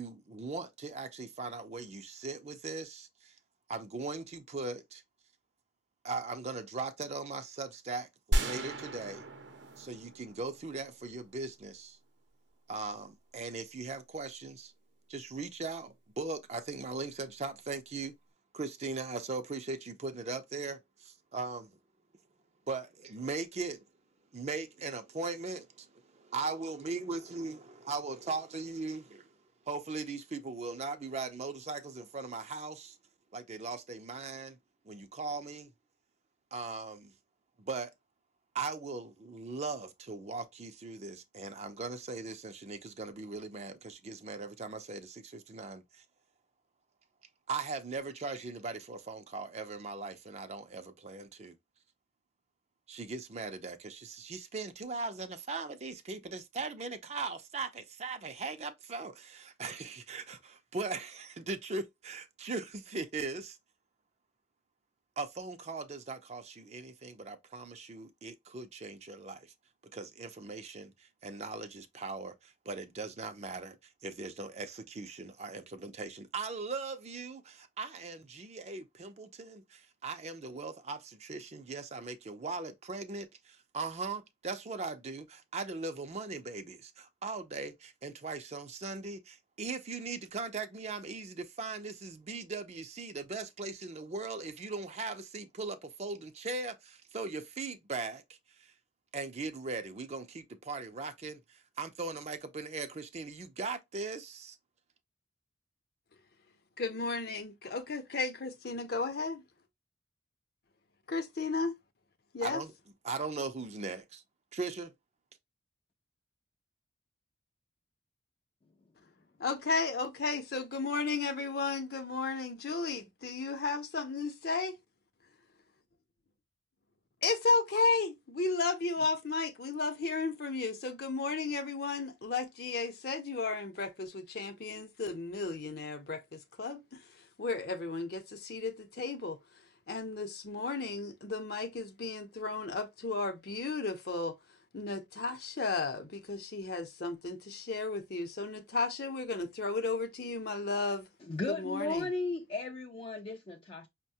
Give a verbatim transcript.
you want to actually find out where you sit with this, I'm going to put, uh, I'm going to drop that on my Substack later today so you can go through that for your business. Um, and if you have questions, just reach out, book. I think my link's at the top. Thank you, Christina. I so appreciate you putting it up there. Um, but make it, make an appointment. I will meet with you. I will talk to you. Hopefully these people will not be riding motorcycles in front of my house like they lost their mind when you call me. Um, but I will love to walk you through this. And I'm going to say this, and Shanika's going to be really mad because she gets mad every time I say it at six fifty-nine. I have never charged anybody for a phone call ever in my life, and I don't ever plan to. She gets mad at that because she says, you spend two hours on the phone with these people. It's a thirty minute call. Stop it. Stop it. Hang up the phone. But the truth, truth is, a phone call does not cost you anything, but I promise you it could change your life because information and knowledge is power, but it does not matter if there's no execution or implementation. I love you. I am G A Pimpleton. I am the wealth obstetrician. Yes, I make your wallet pregnant. Uh-huh. That's what I do. I deliver money babies all day and twice on Sunday. If you need to contact me, I'm easy to find. This is B W C, the best place in the world. If you don't have a seat, pull up a folding chair, throw your feet back, and get ready. We're going to keep the party rocking. I'm throwing the mic up in the air. Christina, you got this. Good morning. Okay, okay, Christina, go ahead. Christina? Yes? I don't, I don't know who's next. Trisha? Okay, okay. So good morning, everyone. Good morning. Julie, do you have something to say? It's okay. We love you off mic. We love hearing from you. So good morning, everyone. Like G A said, you are in Breakfast with Champions, the Millionaire Breakfast Club, where everyone gets a seat at the table. And this morning, the mic is being thrown up to our beautiful Natasha because she has something to share with you. So Natasha, we're going to throw it over to you, my love. Good, Good morning. morning, everyone. This is Natasha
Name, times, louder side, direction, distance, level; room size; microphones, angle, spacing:
voice 1, 0.0-3.3 3.7-5.0 6.0-9.2 9.8-12.0 12.7-14.7 15.1-18.1 18.5-21.7 22.7-23.8 24.3-29.3 29.7-33.0 33.3-34.6 34.9-35.7 36.5-37.1 37.6-37.9 38.5-46.0 47.5-51.6 52.9-63.6 65.2-69.5 69.9-98.2 98.6-98.7 99.1-104.6 112.4-112.7 113.0-114.2 114.5-114.9, right 3 dB, 35° right, 0.5 m, -39 dB
sound 1, 8.3-11.2, right 1 dB, 85° right, 0.7 m, -34 dB
voice 2, 106.8-109.4 111.1-111.8 112.3-112.6 119.4-124.7 127.2-136.8 137.4-139.4 139.9-144.3 144.7-151.1 151.5-152.1, left 3 dB, 60° left, 0.7 m, -33 dB
voice 3, 151.3-153.9, left 3 dB, 30° left, 0.4 m, -35 dB
5.3 x 2.2 x 2.7 m
head